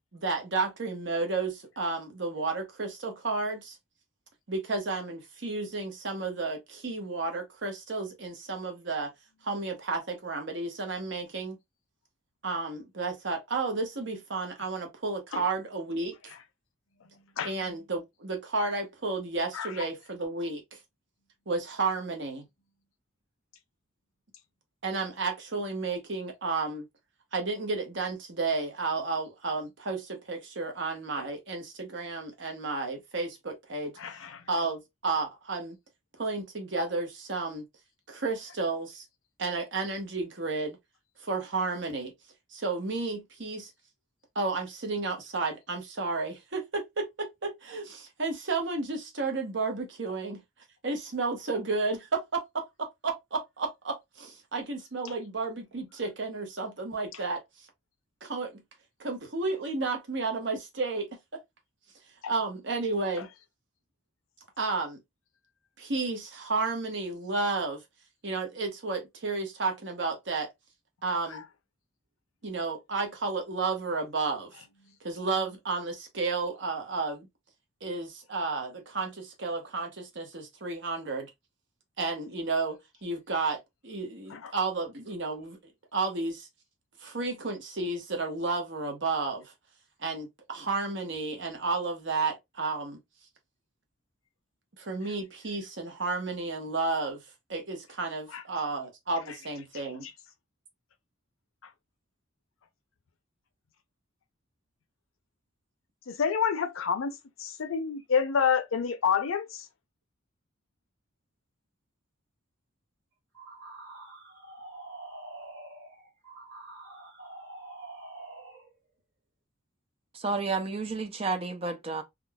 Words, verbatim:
that Doctor Emoto's, um, the water crystal cards, because I'm infusing some of the key water crystals in some of the homeopathic remedies that I'm making. Um, but I thought, oh, this will be fun. I want to pull a card a week. And the, the card I pulled yesterday for the week was Harmony. And I'm actually making, um, I didn't get it done today. I'll, I'll, I'll post a picture on my Instagram and my Facebook page of, uh, I'm pulling together some crystals and an energy grid for harmony. So me, peace. Oh, I'm sitting outside. I'm sorry. And someone just started barbecuing. It smelled so good. I can smell like barbecue chicken or something like that. Co- completely knocked me out of my state. um, anyway, um, peace, harmony, love. You know, it's what Terry's talking about, that, um, you know, I call it love or above, because love on the scale uh, uh, is uh, the conscious scale of consciousness is three hundred. And, you know, you've got all the, you know, all these frequencies that are love or above, and harmony and all of that. Um, for me, peace and harmony and love is kind of uh, all the same thing. Does anyone have comments that's sitting in the in the audience? Sorry, I'm usually chatty, but uh,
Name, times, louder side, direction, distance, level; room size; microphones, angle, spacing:
voice 1, 0.1-3.8 4.5-9.1 9.4-11.6 12.4-16.3 17.4-20.8 21.5-22.5 24.8-26.8 27.3-33.9 34.5-35.8 36.2-37.6 38.1-39.0 39.4-40.8 41.2-42.1 42.5-43.7 44.3-50.4 50.8-57.4 58.2-58.6 59.0-61.1 62.3-63.3 64.6-65.0 65.8-67.8 68.2-70.5 71.0-71.4 72.4-74.6 75.0-77.3 77.8-81.3 82.0-85.6 85.9-86.5 87.0-89.5 90.0-93.0 94.8-97.2 97.5-100.1, right 3 dB, 65° right, 0.9 m, -32 dB
voice 2, 34.0-34.4 62.2-62.3 71.3-71.4 84.3-84.5 98.3-98.4 106.1-107.1 107.4-109.7, left 6 dB, 85° left, 0.6 m, -28 dB
sound 1, 113.3-118.7, right 2 dB, 80° right, 1.8 m, -45 dB
voice 3, 120.1-122.0, right 3 dB, 30° right, 0.5 m, -31 dB
3.7 x 2.3 x 2.2 m
head